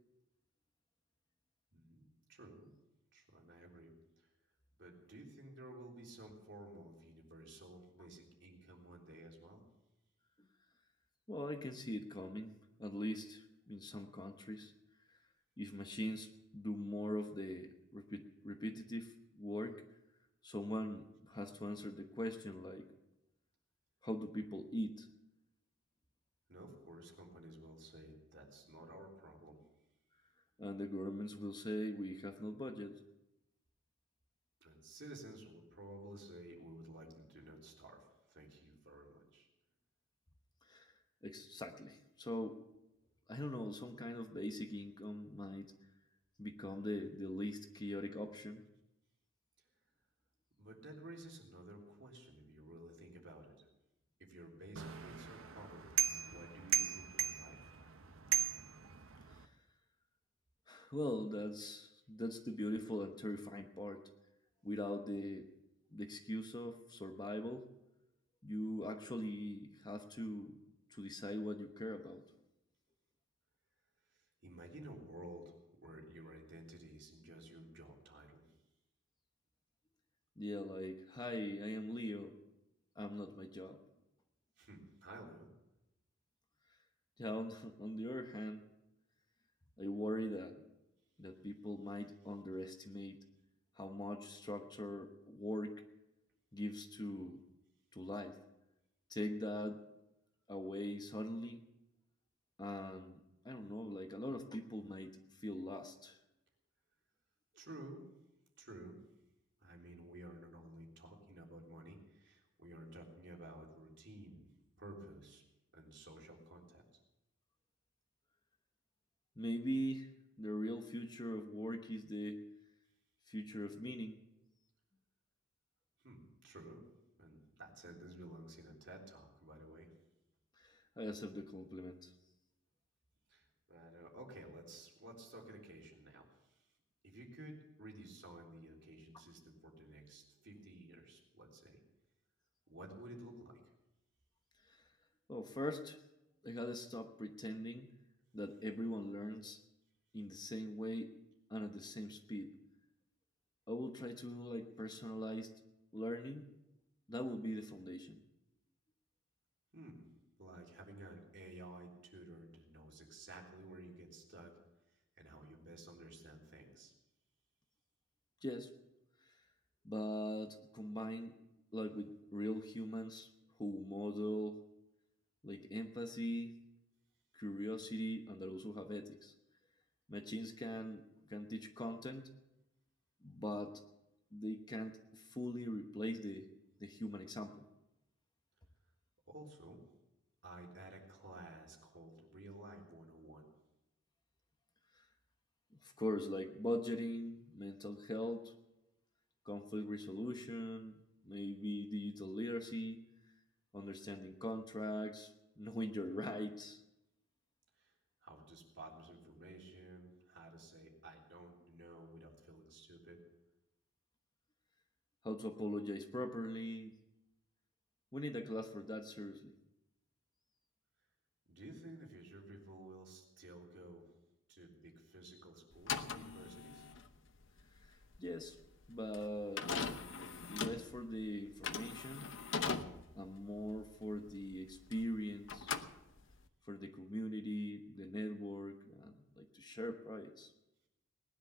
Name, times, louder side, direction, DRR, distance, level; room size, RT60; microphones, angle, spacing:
voice 1, 1.7-2.7 3.1-4.3 4.8-9.6 26.5-29.6 34.6-39.5 50.6-53.7 54.2-55.9 56.3-57.6 74.1-78.5 84.6-85.5 107.5-108.1 108.6-109.0 109.6-114.5 114.8-115.4 115.7-116.8 126.0-126.8 127.2-129.9 133.3-136.6 137.0-141.8 142.7-143.6 159.7-160.1 160.4-164.5 165.2-166.9 189.3-189.8 190.4-193.5 207.8-213.2 221.5-224.1 224.5-226.9, right 1 dB, 60° right, 0 dB, 3.6 m, -54 dB
voice 2, 11.3-14.7 15.1-15.2 15.6-19.7 20.4-22.9 24.0-25.1 30.6-33.0 40.7-40.9 41.2-42.6 43.3-45.7 46.4-48.6 59.3-59.5 60.7-64.0 64.6-65.5 65.9-67.7 68.4-70.6 70.9-72.2 80.4-82.3 83.0-83.8 87.2-88.6 89.8-90.6 91.2-93.2 93.8-95.8 96.5-97.4 97.9-98.4 99.1-99.8 100.5-101.6 102.6-103.2 103.4-106.2 119.4-120.1 120.4-122.4 123.3-124.2 130.6-132.1 144.7-144.8 145.3-146.0 146.4-147.9 148.3-149.6 150.1-151.1 151.5-152.5 153.7-155.5 155.9-156.5 157.1-158.2 168.4-168.7 169.3-169.4 169.8-171.3 171.7-173.3 173.6-174.6 175.4-176.5 177.3-179.3 180.1-182.3 183.2-183.8 184.3-186.5 186.8-187.6 194.9-195.0 195.8-198.5 199.4-201.0 201.2-203.0 203.7-206.8 215.2-216.9 218.1-219.5 227.8-228.6 228.9-229.7 230.5-232.3 233.1-235.7 236.7-240.5, left 1 dB, 20° left, 6 dB, 1.1 m, -42 dB
sound 1, 54.8-59.5, right 9 dB, 85° right, 1.0 m, -38 dB
sound 2, 225.7-235.2 235.5-236.5, left 5 dB, 65° left, 0.9 m, -41 dB
19.5 x 10.5 x 7.0 m, 0.90 s
head